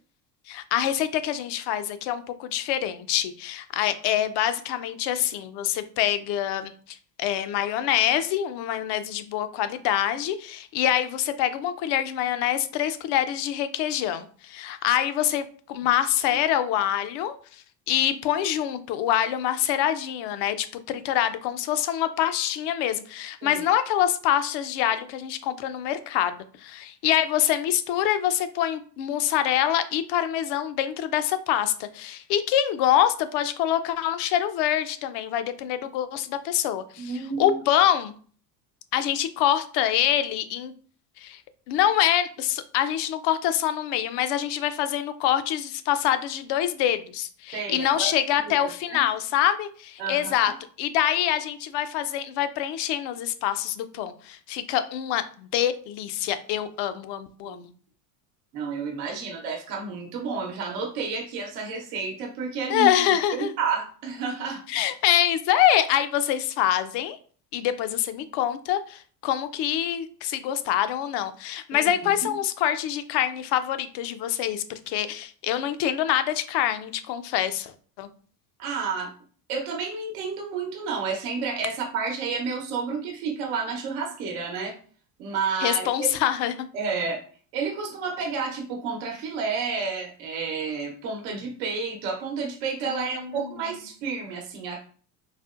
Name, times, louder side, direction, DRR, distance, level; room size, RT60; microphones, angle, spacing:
voice 1, 0.5-6.7 7.2-17.3 17.9-38.1 38.9-40.7 41.2-41.4 41.7-50.5 50.8-57.7 62.7-63.5 64.7-67.2 67.5-77.7 78.0-78.1 85.6-86.7 92.9-93.5, left 11 dB, 55° left, 11 dB, 0.5 m, -25 dB
voice 2, 37.0-37.6 47.5-48.1 48.4-49.0 50.0-50.5 57.4-57.6 58.5-62.9 63.3-64.9 71.7-71.9 78.6-79.1 79.5-84.7 85.2-86.1 86.7-87.2 87.5-94.8, right 5 dB, 85° right, 1 dB, 0.9 m, -30 dB
4.2 x 2.1 x 2.4 m, 0.44 s
supercardioid pair, 95°, 50 cm